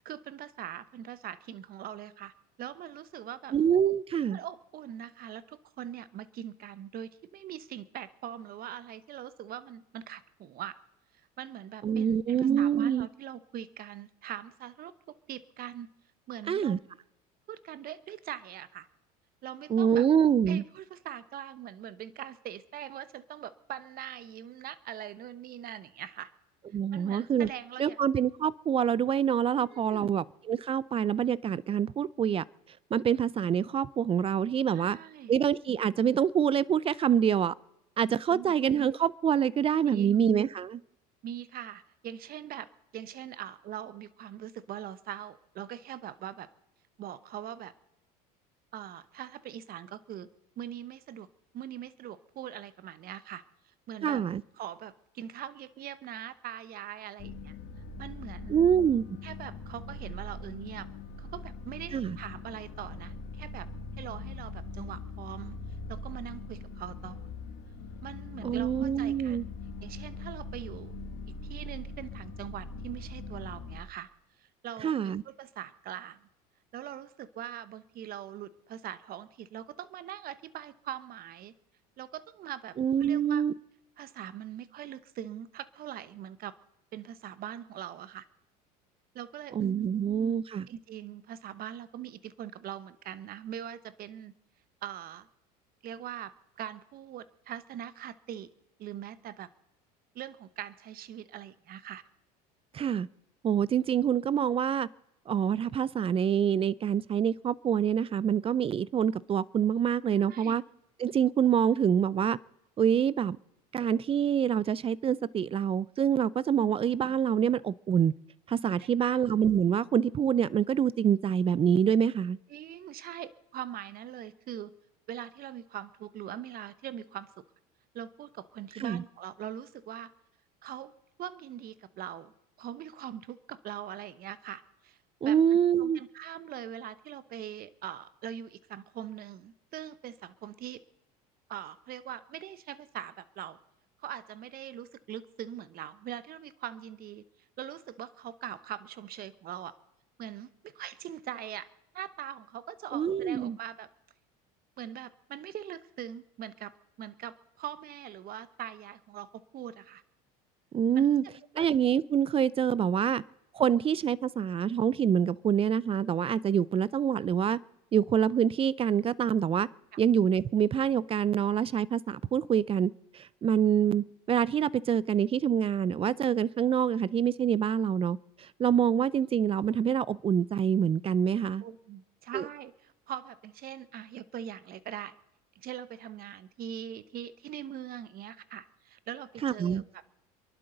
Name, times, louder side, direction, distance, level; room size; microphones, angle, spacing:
voice 1, 0.0-2.3 2.6-3.5 4.3-10.8 11.4-15.9 16.3-16.8 17.5-18.9 19.4-20.1 20.5-26.3 26.9-28.0 29.6-30.2 34.7-35.3 38.3-38.5 39.9-40.2 41.2-42.7 42.9-46.5 47.0-47.7 48.7-50.3 50.6-51.3 51.5-53.4 53.9-54.2 54.6-57.6 58.0-58.7 59.2-60.9 61.2-63.7 64.0-65.6 65.9-67.3 68.0-69.4 69.8-70.9 71.4-74.1 74.4-76.2 76.7-81.5 82.0-83.4 84.0-86.5 86.9-88.2 89.1-90.1 90.7-94.3 94.8-95.3 95.8-98.5 98.8-99.5 100.1-102.0 110.1-110.5 116.6-116.7 118.8-119.2 122.5-124.7 125.1-127.3 127.9-130.1 130.6-130.9 131.2-132.3 132.6-135.0 135.2-135.4 135.8-140.8 141.5-143.6 144.0-147.2 147.6-149.7 150.2-151.7 151.9-153.9 154.8-156.7 157.0-160.0 160.9-161.1 161.6-161.7 169.9-170.0 181.6-185.1 185.5-190.0, right 11 dB, 45° right, 1.0 m, -42 dB
voice 2, 3.5-4.4 11.8-13.1 16.5-16.8 19.7-20.6 26.7-27.5 27.8-32.4 32.9-35.0 35.3-37.5 38.0-40.8 54.0-54.4 58.5-59.0 61.9-62.2 68.4-69.5 74.8-75.2 82.8-83.5 89.5-90.7 102.7-103.1 103.4-104.9 105.3-110.6 111.0-112.4 112.8-113.4 113.7-118.1 118.5-122.4 128.8-129.0 135.2-136.0 152.9-153.6 160.7-161.2 161.6-163.2 163.5-167.6 167.9-169.7 170.0-181.6 182.3-182.5 189.4-189.8, right 8 dB, 30° right, 0.5 m, -26 dB
sound 1, 57.2-73.8, left 3 dB, 55° left, 1.6 m, -42 dB
27.0 x 11.5 x 3.9 m
hypercardioid pair, 85°, 20 cm